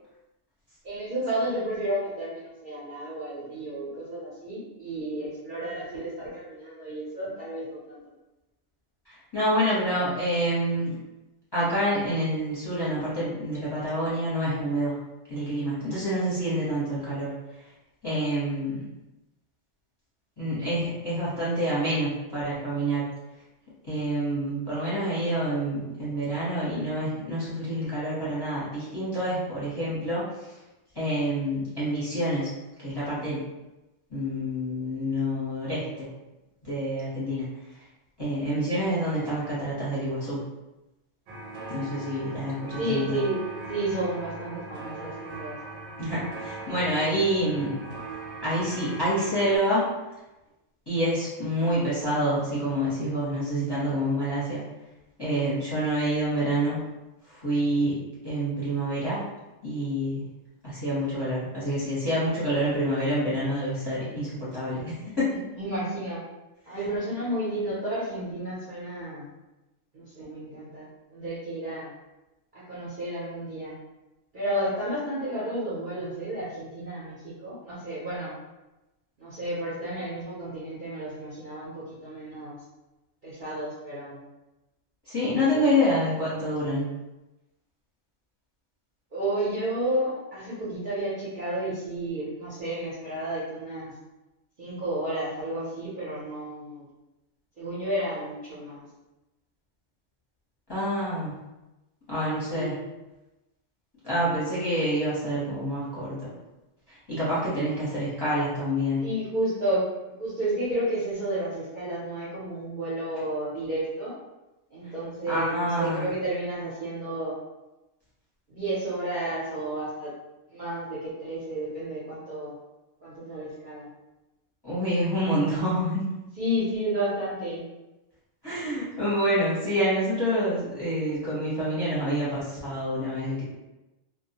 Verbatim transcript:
En esas zonas yo prefiero meterme, no sé, al agua, al río, cosas así, y explorar así de estar caminando y eso, tal vez no tanto. No, bueno, pero em, acá en, en el sur, en la parte de la Patagonia, no es húmedo el clima. Entonces no se siente tanto el calor. Em, mm, es, es bastante ameno para caminar. Em, por lo menos he ido en, en verano y no es, no sufrís el calor para nada. Distinto es, por ejemplo, em, en Misiones, que es la parte mm, noreste de Argentina. Eh, en Misiones es donde están las cataratas del Iguazú. No sé si las escuchaste Sí, nombrar. sí, sí, son bastante famosas y todo eso. Bueno, ahí, mm, ahí sí hay selva y es muy pesado, así como decís vos, no sé si tanto como en Malasia. Eh, yo no he ido en verano, fui en primavera y hacía mucho calor. Así que si hacía mucho calor en primavera, en verano debe ser insoportable. Me imagino. Ay, pero suena muy lindo. Toda Argentina suena, no sé, me encanta. Tendré que ir a, a conocer algún día. Pero están bastante largos los vuelos, ¿eh? De Argentina a México. No sé, bueno, no sé, por estar en el mismo continente me los imaginaba un poquito menos pesados, pero Sí, no tengo idea de cuánto duran. o yo hace poquito había checado y sí, no sé, me esperaba de que unas cinco horas, algo así, pero no, según yo era mucho más. Ah, ah, no sé. Sí, Ah, pensé que iba a ser como más corto. Y capaz que tenés que hacer escalas también. sí, justo, justo, es que creo que es eso de las escalas, no hay como un vuelo directo, entonces, no sé, creo Ah, que terminas haciendo diez horas o hasta más de que trece, depende de cuánto, cuánto sea la escala. uy, es un montón. Sí, sí, es bastante. Bueno, sí, a nosotros eh, con mi familia nos había pasado una vez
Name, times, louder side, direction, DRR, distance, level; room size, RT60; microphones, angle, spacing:
voice 1, 0.8-8.0 42.8-43.4 43.7-45.6 65.6-66.2 66.7-69.3 69.9-71.9 72.5-73.8 74.3-78.3 79.2-82.6 83.2-84.2 85.5-86.0 89.1-93.9 94.6-96.9 97.6-98.8 102.5-102.8 109.0-109.9 110.2-114.1 114.7-117.4 118.5-120.1 120.5-122.6 123.0-123.9 126.4-127.6, right 1 dB, 50° right, -9 dB, 0.6 m, -31 dB
voice 2, 9.1-11.0 11.5-14.9 15.3-17.3 18.0-18.8 20.4-23.1 23.9-30.5 30.9-32.5 32.8-33.4 34.1-36.1 36.6-37.4 38.2-40.4 41.7-43.2 46.0-47.7 48.4-49.9 50.9-54.6 55.2-56.8 57.3-58.0 58.2-59.2 59.6-60.2 60.6-65.3 85.1-86.8 100.7-101.3 102.1-102.7 104.0-106.2 106.9-109.0 115.3-116.0 124.6-126.0 128.4-133.4, equal, 25° left, -10 dB, 0.7 m, -27 dB
sound 1, 41.3-49.6, right 3 dB, 85° right, 1.0 m, -40 dB
2.2 x 2.1 x 2.8 m, 1.0 s
omnidirectional pair, 1.4 m